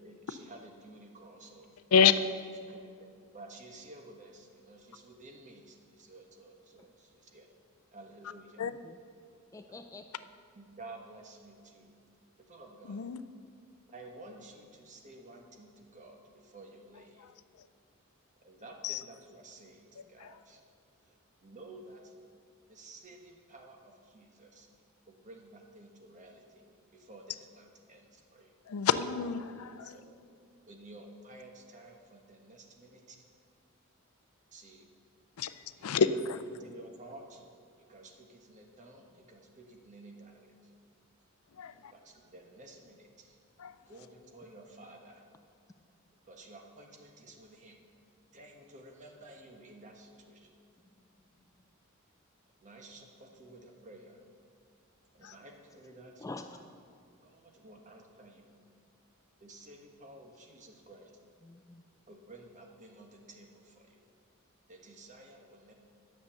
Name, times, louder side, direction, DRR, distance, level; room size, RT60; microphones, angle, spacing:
voice 1, 0.0-1.8 2.6-7.5 7.9-8.7 10.5-11.9 12.5-13.0 13.9-17.3 18.4-20.6 21.0-22.1 22.7-24.7 25.1-28.5 29.8-30.2 30.7-33.2 34.5-34.9 35.8-36.2 36.5-37.4 37.9-40.7 41.9-43.4 43.9-45.2 46.3-47.8 48.3-50.6 52.6-54.2 55.1-56.2 57.2-58.6 59.4-61.1 62.1-64.1 64.7-65.7, right 2 dB, 35° right, 2 dB, 1.3 m, -53 dB
voice 2, 1.9-2.3 8.6-8.7 12.9-13.2 18.8-19.0 20.2-20.3 28.7-29.9 35.4-35.5 35.8-36.1 41.6-41.9 43.6-43.7 55.2-55.3, left 6 dB, 90° left, 13 dB, 0.5 m, -27 dB
voice 3, 8.6-9.0 9.5-10.0 13.3-13.6 50.8-50.9 51.3-51.7 56.2-56.6 61.4-61.8, left 2 dB, 15° left, 6 dB, 0.4 m, -47 dB
10.5 x 6.9 x 6.8 m, 2.3 s
head